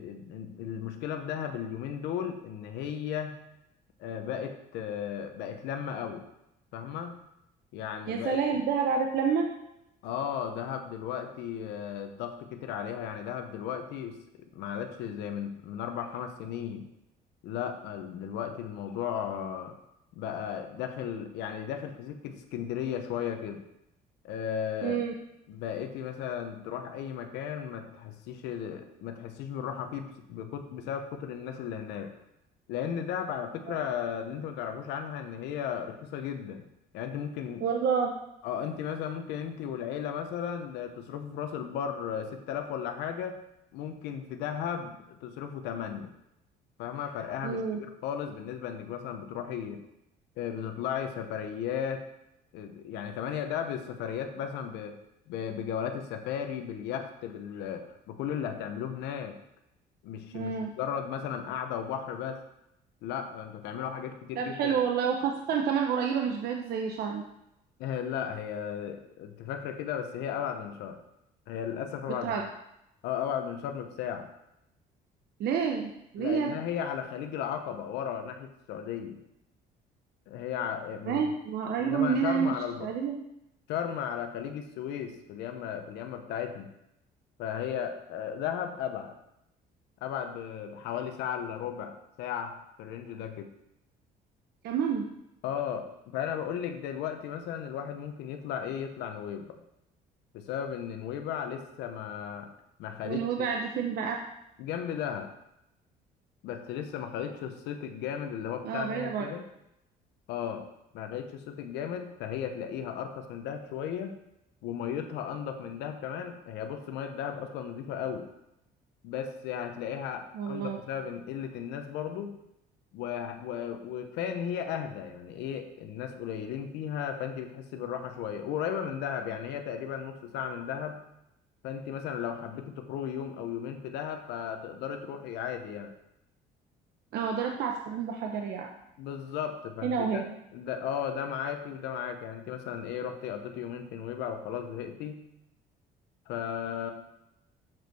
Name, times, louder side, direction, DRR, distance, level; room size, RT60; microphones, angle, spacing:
voice 1, 0.0-3.3 4.0-6.2 6.7-7.2 7.7-8.6 10.0-14.2 14.5-16.9 17.4-19.7 20.1-23.6 24.2-25.0 25.5-32.1 32.7-36.6 36.9-37.6 38.4-43.4 43.7-46.1 46.8-47.6 48.0-49.8 50.4-52.0 52.5-55.0 55.3-59.4 60.0-62.4 63.0-64.8 67.8-71.0 71.5-72.4 73.0-74.3 76.2-79.2 80.3-81.3 81.8-82.9 83.7-86.7 87.4-89.1 90.0-93.5 95.4-99.6 100.3-102.5 102.8-103.5 104.6-105.3 106.4-109.4 110.3-110.7 110.9-114.2 114.6-118.3 119.0-122.4 122.9-131.0 131.6-135.9 139.0-140.2 140.5-145.2 146.3-146.9, left 8 dB, 90° left, 7 dB, 1.0 m, -35 dB
voice 2, 8.1-9.5 24.8-25.1 33.7-33.8 37.6-38.1 47.4-47.8 60.3-60.7 64.3-67.2 72.2-72.4 75.4-76.5 81.1-82.5 82.8-83.1 94.6-95.0 103.0-104.2 108.6-109.3 120.3-120.8 137.1-138.7 139.8-140.3, right 6 dB, 70° right, 2 dB, 0.9 m, -29 dB
7.4 x 5.3 x 6.1 m, 0.84 s
cardioid pair, 110°, 17 cm